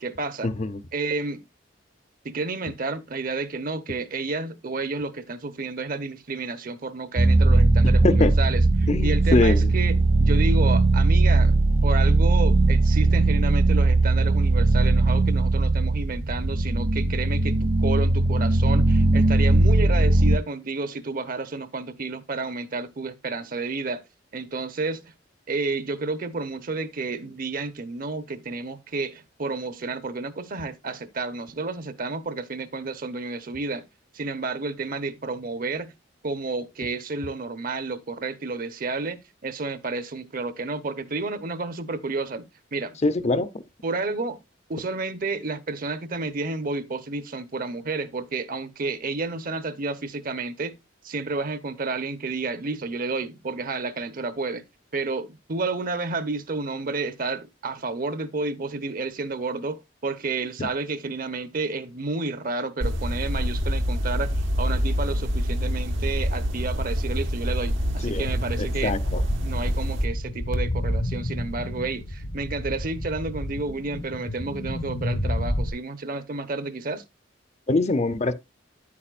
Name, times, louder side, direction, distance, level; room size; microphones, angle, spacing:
voice 1, 0.0-0.5 0.9-1.4 2.2-24.0 24.3-25.1 25.5-33.9 34.1-35.9 36.2-39.2 39.4-42.4 42.7-43.0 43.8-44.4 44.7-50.7 51.0-54.6 54.9-68.9 69.4-77.0, right 3 dB, 50° right, 0.9 m, -31 dB
sound 1, 7.2-20.4, right 2 dB, 30° right, 0.4 m, -19 dB
voice 2, 8.9-9.7 43.0-43.5 68.0-68.2 68.8-69.2 77.7-78.3, left 2 dB, 35° left, 0.6 m, -22 dB
sound 2, 62.8-70.1, equal, 85° right, 1.4 m, -26 dB
sound 3, 68.3-75.7, left 1 dB, 70° left, 1.5 m, -30 dB
9.6 x 8.5 x 2.4 m
head